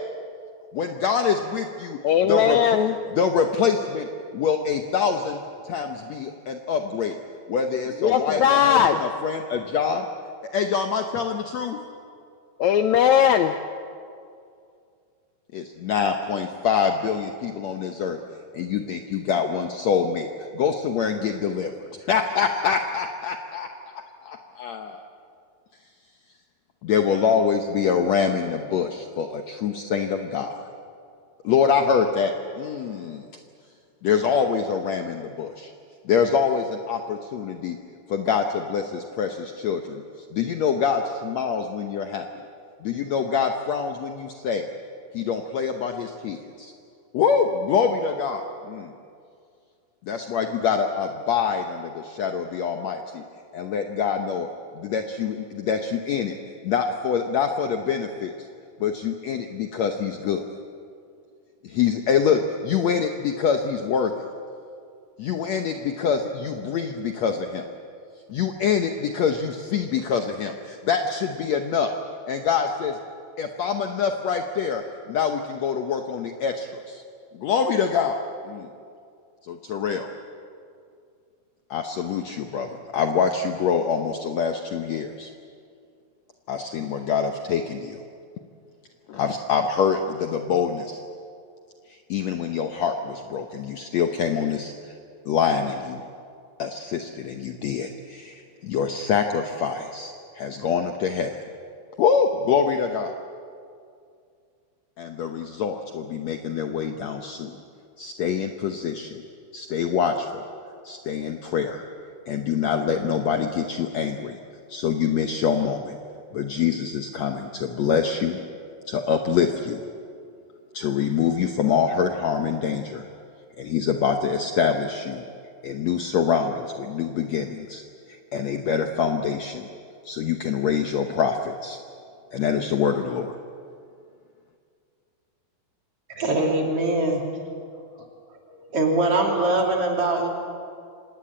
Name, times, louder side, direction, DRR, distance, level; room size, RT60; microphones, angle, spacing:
voice 1, 0.7-2.6 3.1-7.2 7.5-10.1 10.5-11.8 15.5-18.2 18.5-21.7 22.0-25.0 26.8-30.6 31.4-33.3 34.0-35.7 36.0-37.8 38.1-40.0 40.3-42.4 42.8-44.7 45.1-46.7 47.1-48.9 50.0-53.2 53.5-54.5 54.7-56.4 56.6-58.3 58.8-60.5 61.6-64.1 65.2-67.7 68.3-71.9 72.3-73.0 73.4-77.0 77.3-78.2 78.4-78.7 79.4-80.1 81.7-85.3 86.5-88.0 89.1-91.0 91.9-94.7 95.2-96.0 96.6-101.3 102.0-103.1 105.0-107.6 108.0-109.2 109.5-110.4 110.8-111.8 112.3-114.4 114.7-116.0 116.3-118.4 118.9-119.8 120.7-123.1 123.6-125.2 125.6-127.8 128.1-129.7 130.0-131.8 132.3-133.4, left 6 dB, 70° left, 5 dB, 1.7 m, -25 dB
voice 2, 2.0-2.9 8.0-9.0 12.6-13.6, left 9 dB, 85° left, 9 dB, 1.6 m, -18 dB
voice 3, 136.2-137.2 138.5-140.3, right 2 dB, 40° right, 1 dB, 3.6 m, -22 dB
26.5 x 19.0 x 8.8 m, 2.3 s
omnidirectional pair, 4.2 m